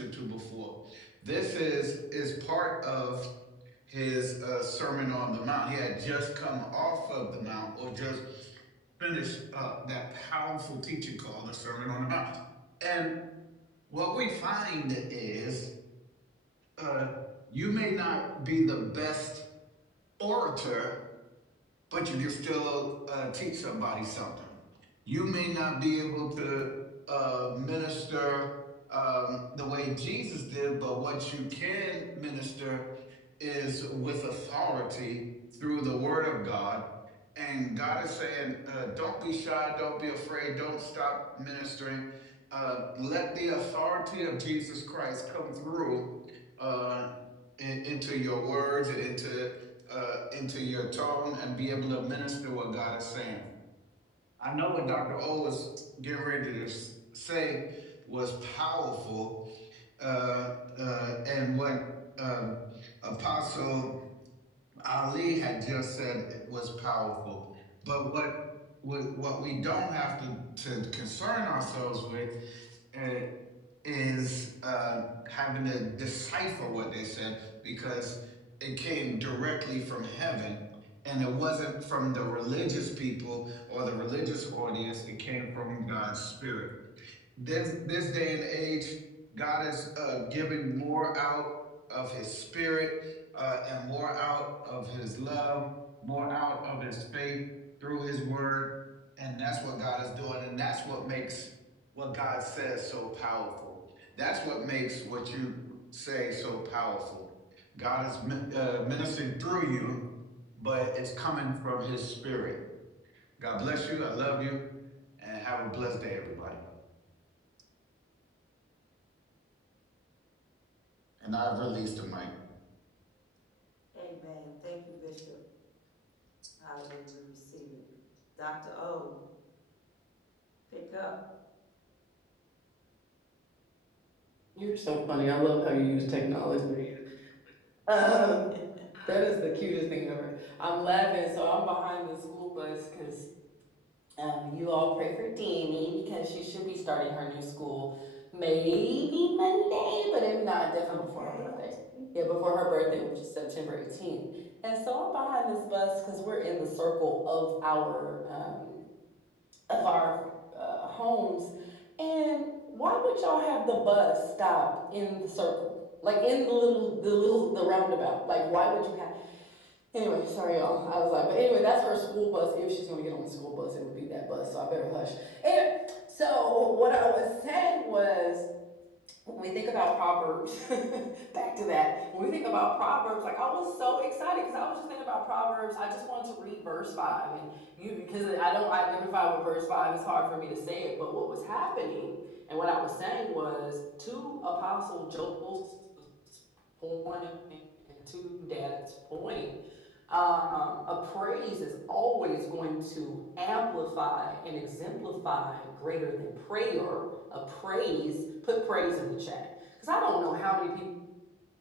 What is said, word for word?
to before. This is, is part of his uh, Sermon on the Mount. He had just come off of the Mount, or just finished uh, that powerful teaching called the Sermon on the Mount. And what we find is uh, you may not be the best orator, but you can still uh, teach somebody something. You may not be able to uh, minister um, the way Jesus did, but what you can minister is with authority through the Word of God. And God is saying, uh, don't be shy, don't be afraid, don't stop ministering. Uh, let the authority of Jesus Christ come through uh, in, into your words and into, uh, into your tone, and be able to minister what God is saying. I know what Doctor O was getting ready to say was powerful, uh, uh, and what um, Apostle Ali had just said was powerful. But what what we don't have to, to concern ourselves with uh, is uh, having to decipher what they said, because it came directly from heaven, and it wasn't from the religious people or the religious audience. It came from God's Spirit. This, this day and age, God is uh, giving more out of His Spirit uh, and more out of His love, more out of His faith through His Word, and that's what God is doing, and that's what makes what God says so powerful. That's what makes what you say so powerful. God is uh, ministering through you, but it's coming from His Spirit. God bless you. I love you, and have a blessed day, everybody. And I've released the mic. Amen. Thank you, Bishop. Hallelujah. Receive it. Doctor O, pick up. You're so funny. I love how you use technology. Um, that is the cutest thing ever. I'm laughing, so I'm behind the school bus because um, you all pray for Danny because she should be starting her new school maybe Monday, but if not, definitely before her birthday. Yeah, before her birthday, which is September eighteenth. And so I'm behind this bus because we're in the circle of our um, of our uh, homes. And why would y'all have the bus stop in the circle, like in the little the little the roundabout? Like, why would you have? Anyway, sorry y'all. I was like, but anyway, that's her school bus. If she's gonna get on the school bus, it would be that bus. So I better hush. Anyway, so what I was saying was, when we think about Proverbs, back to that, when we think about Proverbs, like I was so excited because I was just thinking about Proverbs. I just wanted to read verse five, and you because I don't identify with verse five. It's hard for me to say it, but what was happening and what I was saying was, to Apostle Joel's point and to Dad's point, um, a praise is always going to amplify and exemplify greater than prayer. A praise, put praise in the chat. Because I don't know how many people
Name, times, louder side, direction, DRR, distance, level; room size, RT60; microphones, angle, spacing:
voice 1, 0.0-3.3 3.9-8.6 9.0-12.4 12.8-13.1 13.9-15.7 16.8-17.1 17.5-19.4 20.2-21.0 21.9-24.6 25.1-26.7 27.1-28.5 28.9-35.2 35.6-36.8 37.4-46.0 46.6-47.1 47.6-53.4 54.4-55.7 56.0-61.8 62.2-64.0 64.8-67.4 67.8-68.3 68.8-73.3 73.8-78.3 78.6-80.6 81.0-86.7 87.0-88.9 89.3-91.4 91.9-95.7 96.0-97.4 97.8-98.7 99.2-101.5 101.9-103.8 104.2-105.6 105.9-107.2 107.7-110.0 110.5-112.5 113.4-114.6 115.2-116.6 121.2-122.3, right 2 dB, 70° right, 1 dB, 0.5 m, -34 dB
voice 2, 123.9-125.4 126.6-127.8 128.4-129.2 130.7-131.2 136.8-137.0 137.5-137.6 138.8-139.1 150.9-151.6 152.5-153.0, left 1 dB, 80° left, -1 dB, 0.5 m, -43 dB
voice 3, 134.6-136.8 137.9-138.5 139.1-143.1 144.2-158.8 159.7-160.1 160.5-162.5 162.7-164.7 164.9-165.7 166.0-169.7 169.9-178.4 179.3-192.2 192.5-195.6 196.8-197.6 198.1-198.8 199.1-199.5 200.1-207.0 207.3-208.1 208.4-209.5 209.8-210.8, equal, 10° right, -4 dB, 0.4 m, -30 dB
2.4 x 2.2 x 2.4 m, 1.0 s
head